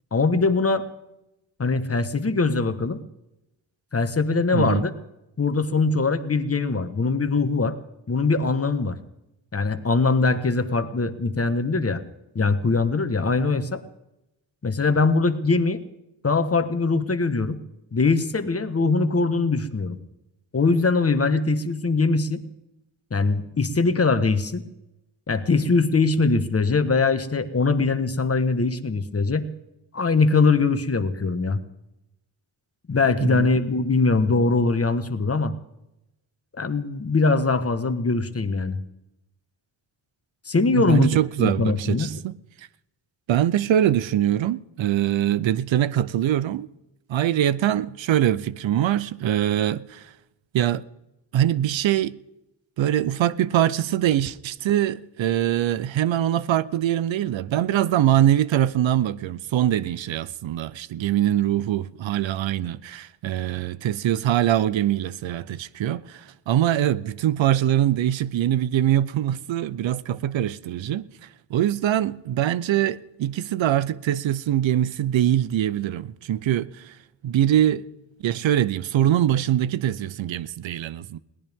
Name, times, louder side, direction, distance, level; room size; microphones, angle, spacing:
voice 1, 0.1-0.9 1.6-3.0 3.9-4.9 5.4-7.8 8.1-9.0 9.5-12.0 12.3-13.8 14.6-15.8 16.2-17.6 17.9-20.0 20.5-22.4 23.1-24.6 25.3-29.5 29.9-31.6 32.9-35.5 36.6-38.8 40.4-41.1 41.4-42.1, left 3 dB, 30° left, 1.4 m, -22 dB
voice 2, 4.5-4.9 33.2-33.5 40.7-42.4 43.3-46.7 47.1-50.1 50.5-50.8 51.3-52.2 52.8-71.1 71.5-77.0 77.2-77.9 78.2-81.2, right 11 dB, 85° right, 0.7 m, -23 dB
21.5 x 18.5 x 3.6 m
cardioid pair, 85°, 44 cm